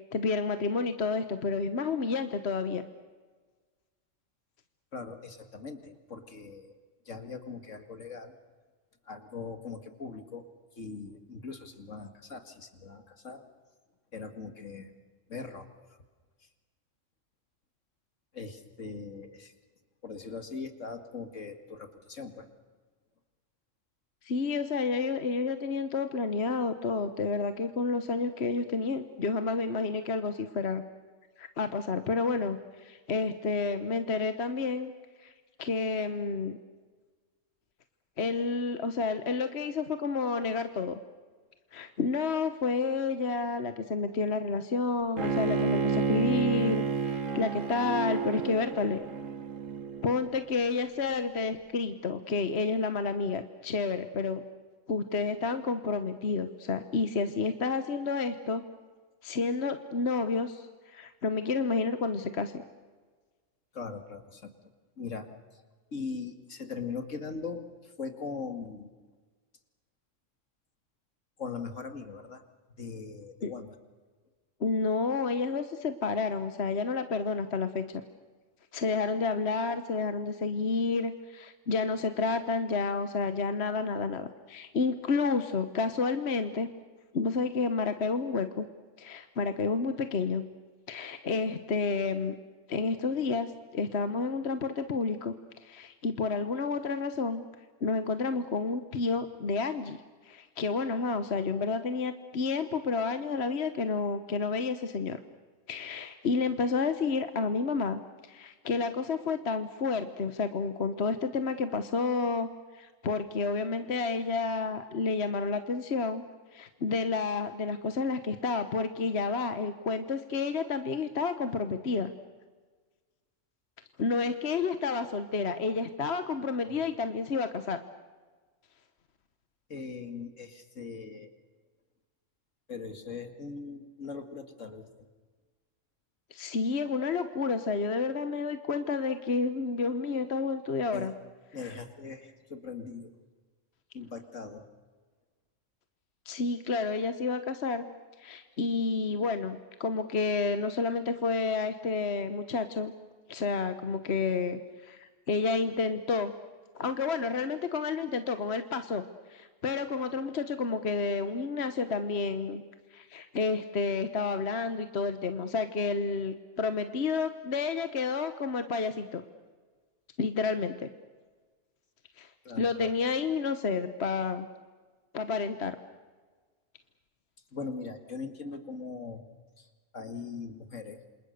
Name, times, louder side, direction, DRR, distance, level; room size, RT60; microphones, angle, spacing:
voice 1, 0.1-2.8 24.2-30.8 31.4-34.9 35.2-35.3 35.6-36.6 38.2-41.0 41.7-49.0 50.0-54.4 54.9-58.6 59.2-62.6 73.4-73.5 74.6-77.9 78.7-86.7 87.1-88.7 89.0-90.4 90.9-92.3 92.7-95.3 95.6-97.4 97.8-100.0 100.2-105.2 105.7-112.5 112.7-116.2 116.5-122.1 124.0-127.8 136.3-141.1 141.6-141.7 146.3-147.9 148.2-152.9 153.3-156.3 156.7-159.0 159.3-162.6 162.9-169.2 170.2-170.9 172.2-172.3 172.6-174.5 175.1-175.8, left 4 dB, 60° left, 9 dB, 1.3 m, -30 dB
voice 2, 4.9-6.8 7.1-8.3 9.1-10.4 10.8-13.4 14.1-15.0 15.3-16.0 18.3-19.5 20.0-22.5 63.7-64.5 65.0-65.3 65.5-65.6 65.9-68.9 71.4-72.4 72.8-73.8 126.6-126.7 129.7-131.3 132.7-134.9 140.9-141.1 141.5-143.1 143.9-144.7 172.4-172.9 177.5-179.2 179.6-181.0, left 5 dB, 75° left, 7 dB, 2.4 m, -40 dB
Bowed string instrument, 45.2-50.3, right 5 dB, 85° right, 2.0 m, -30 dB
28.0 x 27.0 x 6.6 m, 1.4 s
omnidirectional pair, 1.3 m